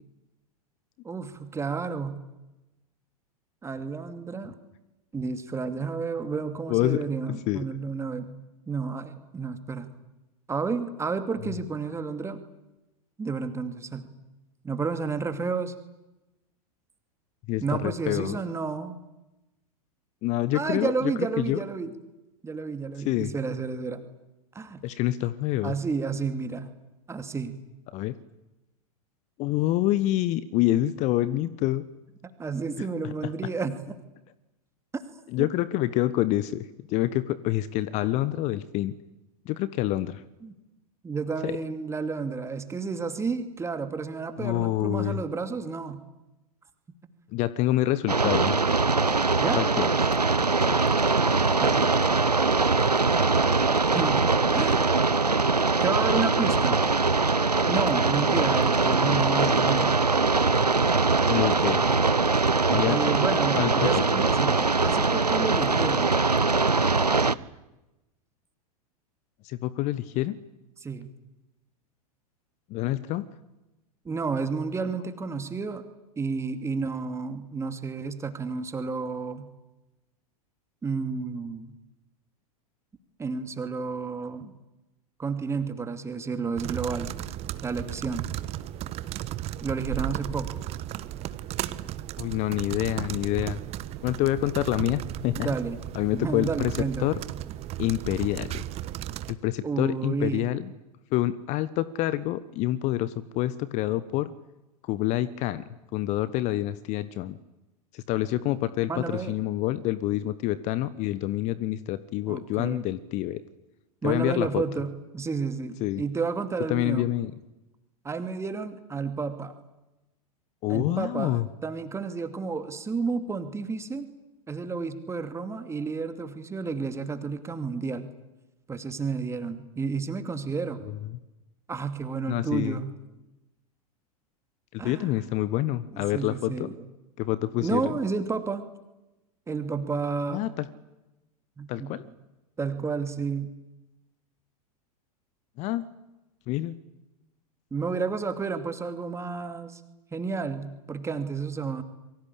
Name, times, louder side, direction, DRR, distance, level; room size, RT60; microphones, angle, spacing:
voice 1, 1.0-2.2 3.6-4.5 5.1-8.3 8.7-9.9 10.5-12.4 13.2-14.1 14.6-15.7 17.6-19.0 20.5-21.9 22.4-24.0 24.5-24.8 25.6-26.7 27.1-27.6 32.4-33.8 34.9-35.5 40.4-40.5 41.0-46.0 49.4-49.6 51.6-51.8 53.9-54.2 54.5-54.8 55.8-56.8 57.7-60.0 62.8-66.1 70.8-71.1 74.0-75.8 76.2-79.5 80.8-81.7 83.2-84.5 85.2-87.1 87.6-88.3 89.6-90.5 95.4-95.8 96.1-97.1 99.6-100.4 108.9-109.3 112.3-112.8 114.0-114.9 115.1-117.1 118.0-119.5 120.7-121.4 121.6-124.1 124.5-128.1 128.7-130.8 131.7-132.9 134.8-135.1 135.9-136.8 137.6-138.7 139.5-140.5 141.6-141.9 142.6-143.5 147.7-149.8 150.1-151.8, right 4 dB, 15° right, 8 dB, 2.6 m, -31 dB
voice 2, 6.7-7.0 7.5-7.6 11.4-11.5 17.5-18.4 20.2-21.6 23.0-23.3 24.8-25.7 27.9-28.1 29.4-31.8 32.8-32.9 35.3-39.0 39.4-40.2 41.4-41.6 44.4-45.2 47.3-48.6 49.5-50.1 50.6-50.8 61.3-61.9 62.7-63.0 63.6-63.9 69.4-70.4 72.7-73.2 92.2-93.6 94.0-95.5 95.9-97.2 97.8-98.6 99.3-100.7 101.1-104.3 104.8-105.6 105.9-107.4 107.9-113.4 114.0-114.6 115.8-116.0 116.7-117.3 120.6-121.5 130.8-131.2 132.3-132.8 134.7-136.7 137.2-137.9 140.3-140.6 141.7-142.0 145.6-145.9 146.5-146.8, left 15 dB, 35° left, 17 dB, 1.2 m, -27 dB
sound 1, 48.1-67.4, right 3 dB, 85° right, 0.9 m, -22 dB
sound 2, 86.6-99.3, right 13 dB, 30° right, 1.4 m, -35 dB
27.5 x 23.5 x 8.6 m, 0.98 s
figure-of-eight pair, 95°, 20 cm